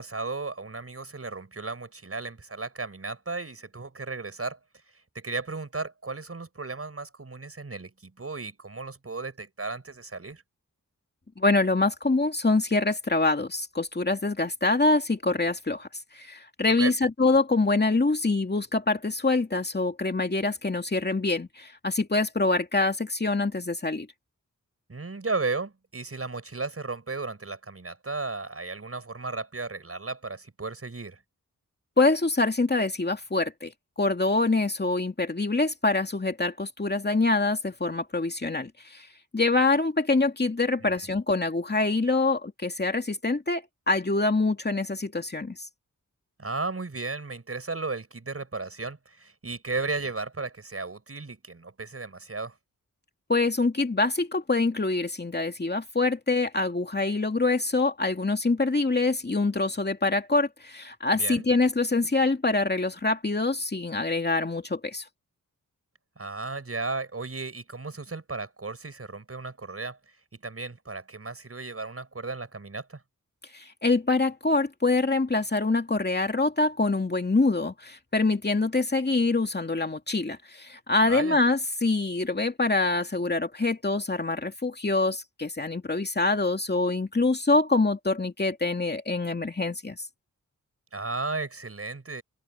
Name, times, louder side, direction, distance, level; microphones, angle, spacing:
voice 1, 0.0-4.6 4.9-10.4 16.8-16.9 24.9-31.2 40.8-41.0 46.4-52.5 61.1-61.4 66.2-70.0 70.3-73.0 81.0-81.4 90.9-92.2, right 3 dB, 45° right, 6.8 m, -35 dB
voice 2, 11.4-15.9 16.1-24.1 32.0-33.7 34.0-39.1 39.3-45.7 53.3-65.0 73.5-90.1, left 3 dB, 30° left, 2.5 m, -25 dB
wide cardioid pair, 80°, 33 cm